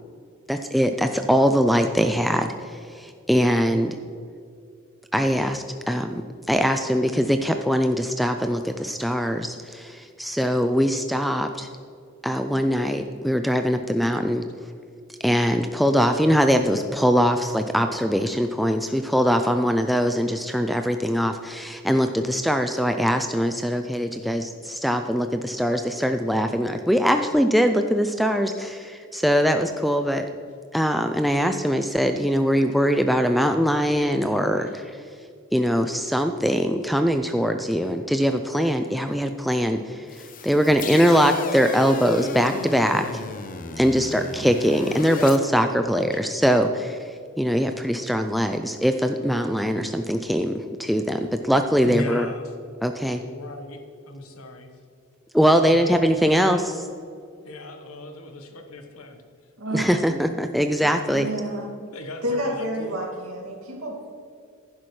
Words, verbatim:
That's it. That's all the light they had. And I asked, um, I asked him because they kept wanting to stop and look at the stars. So we stopped uh, one night. We were driving up the mountain and pulled off. You know how they have those pull-offs, like observation points? We pulled off on one of those and just turned everything off and looked at the stars. So I asked him, I said, okay, did you guys stop and look at the stars? They started laughing. They're like, we actually did look at the stars. So that was cool. But um, and I asked him, I said, you know, were you worried about a mountain lion or, you know, something coming towards you? And did you have a plan? Yeah, we had a plan. They were going to interlock their elbows back to back and just start kicking. And they're both soccer players. So, you know, you have pretty strong legs if a mountain lion or something came to them. But luckily they yeah. were okay. Right. I'm sorry. Well, they didn't have anything else. Yeah, well, that was a short-lived plan. Exactly. Yeah. They got, they got very lucky. I mean, people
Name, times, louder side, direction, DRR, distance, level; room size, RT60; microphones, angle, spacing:
voice 1, 0.5-4.0 5.1-6.2 6.5-11.7 12.2-14.4 15.2-30.3 30.7-35.0 35.5-43.2 43.8-47.0 47.4-52.3 52.8-53.2 55.3-56.7 59.7-61.3, equal, ahead, 6 dB, 0.3 m, -22 dB
sound 1, 40.1-45.4, left 4 dB, 40° left, 0.7 m, -34 dB
voice 2, 51.8-52.6 53.1-53.8 54.1-54.7 55.7-56.7 57.4-59.2 59.6-60.4 61.1-61.2 61.9-63.0, left 1 dB, 80° left, 5 dB, 1.2 m, -37 dB
voice 3, 59.6-59.9 61.1-61.7 62.2-64.1, right 1 dB, 70° right, -1 dB, 2.4 m, -29 dB
11.0 x 10.5 x 3.2 m, 2.4 s
head